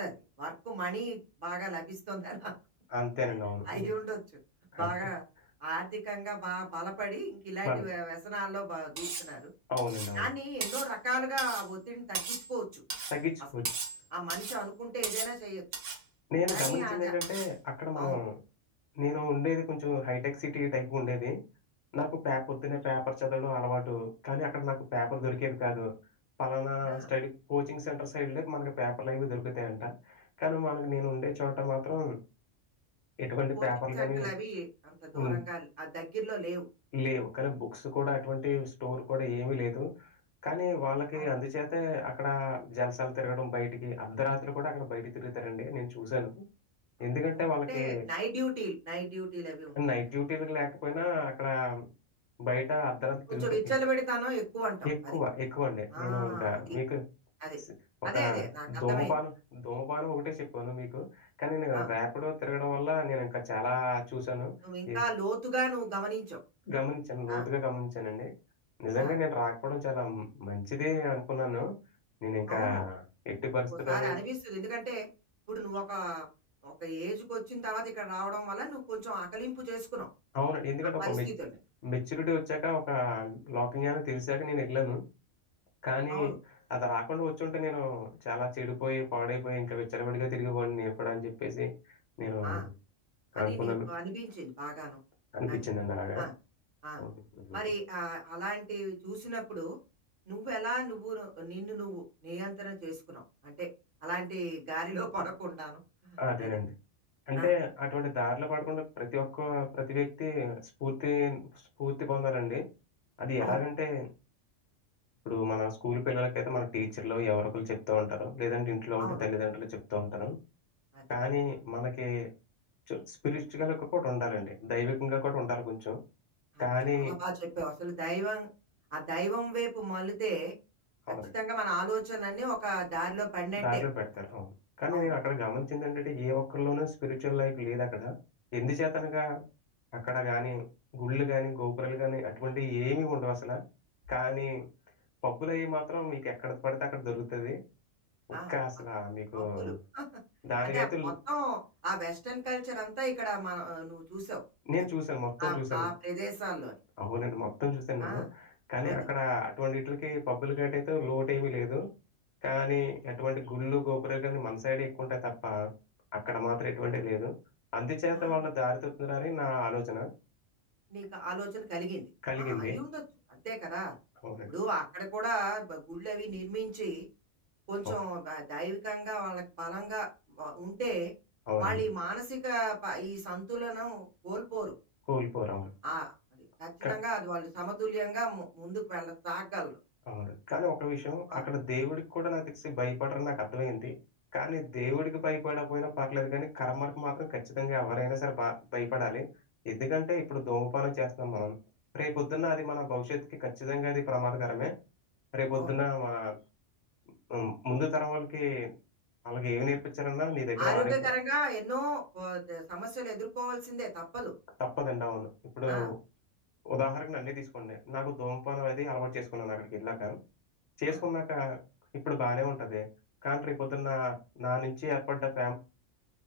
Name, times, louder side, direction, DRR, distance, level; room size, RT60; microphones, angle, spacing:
voice 1, 0.0-2.5 3.7-4.2 4.8-5.2 5.6-9.5 10.1-12.8 14.1-15.6 16.5-17.1 18.0-18.2 26.8-27.1 33.5-33.7 33.9-36.6 41.1-41.3 47.0-47.1 47.3-49.9 53.3-55.2 55.9-56.6 57.4-57.6 58.0-59.1 61.7-61.9 64.6-66.4 67.3-67.5 68.9-69.1 72.5-72.8 73.9-75.1 75.5-76.3 76.6-80.1 81.0-81.5 86.1-86.3 92.4-92.7 93.3-95.0 95.5-95.6 96.1-96.3 96.8-97.0 97.5-99.8 100.3-103.7 104.0-106.5 107.4-107.5 113.4-113.6 119.0-119.2 120.9-121.0 127.0-128.5 128.9-130.5 131.3-133.8 134.9-135.1 148.3-148.5 149.3-150.1 150.7-154.4 155.4-156.7 158.0-158.3 158.8-159.0 168.1-168.4 170.9-172.0 172.4-173.0 173.3-173.9 174.5-177.1 177.7-180.1 180.4-181.1 181.6-184.7 185.8-186.1 186.6-189.8 191.3-191.4 205.5-205.7 210.6-214.3 215.7-215.9 220.9-221.0, right 2 dB, 50° right, 0 dB, 0.9 m, -36 dB
voice 2, 2.9-3.9 4.7-4.9 7.6-7.8 9.7-10.3 13.1-13.6 16.3-18.3 19.0-21.4 21.9-25.9 26.4-32.2 33.2-34.3 35.1-35.4 36.9-40.1 40.4-46.4 47.0-48.1 49.8-51.9 52.4-53.4 54.8-57.0 58.1-64.5 64.9-65.0 66.7-68.3 68.8-71.7 72.2-74.1 80.3-81.2 81.8-85.0 85.8-86.3 86.7-92.6 93.3-93.9 95.3-96.2 97.0-97.1 97.4-97.6 106.2-106.7 107.3-111.5 111.8-112.6 113.2-114.1 115.3-120.4 121.1-122.3 122.9-126.0 126.6-127.1 131.1-131.3 133.6-134.5 134.8-138.1 138.5-139.4 139.9-140.7 140.9-143.6 144.1-144.7 145.2-147.6 148.5-149.7 150.4-151.1 154.7-155.9 157.0-161.9 162.4-165.7 166.1-167.3 167.7-170.1 172.2-172.8 174.2-174.5 177.9-178.0 181.5-181.8 185.1-185.7 186.8-186.9 190.1-193.9 194.3-199.3 199.6-201.5 201.9-204.7 205.3-206.4 207.3-208.7 209.2-210.9 214.6-215.3 215.6-215.9 216.6-220.2 220.8-221.6 222.1-222.9 223.2-225.5, left 5 dB, 65° left, 3 dB, 0.9 m, -32 dB
Cutlery silverware, 9.0-9.3 9.8-10.2 10.6-10.9 11.4-11.7 12.2-12.5 12.9-13.2 13.7-14.0 14.3-14.6 15.0-15.3 15.7-16.0 16.5-16.8 17.2-17.5, right 5 dB, 85° right, 1.0 m, -37 dB
2.7 x 2.0 x 2.6 m, 0.28 s
omnidirectional pair, 1.3 m